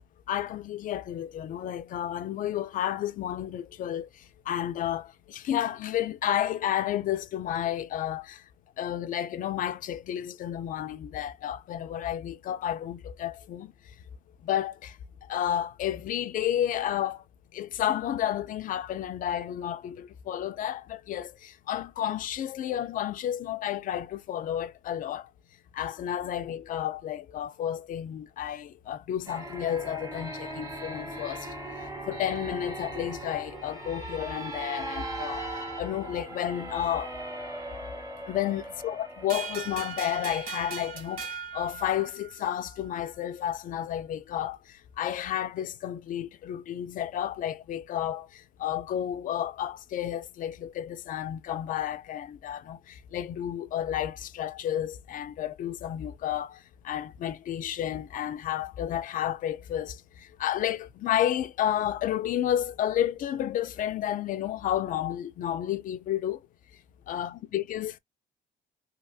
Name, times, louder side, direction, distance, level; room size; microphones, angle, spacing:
voice 1, 0.3-4.1 4.5-8.4 8.8-13.7 14.4-15.0 15.3-17.2 17.5-25.3 25.7-31.5 32.1-35.4 35.8-37.1 38.3-66.4 67.1-68.0, left 11 dB, 55° left, 0.4 m, -31 dB
sound 1, 29.3-39.7, right 2 dB, 20° right, 0.9 m, -39 dB
sound 2, 39.3-42.5, right 6 dB, 60° right, 0.8 m, -38 dB
2.8 x 2.6 x 2.3 m
cardioid pair, 110°, 17 cm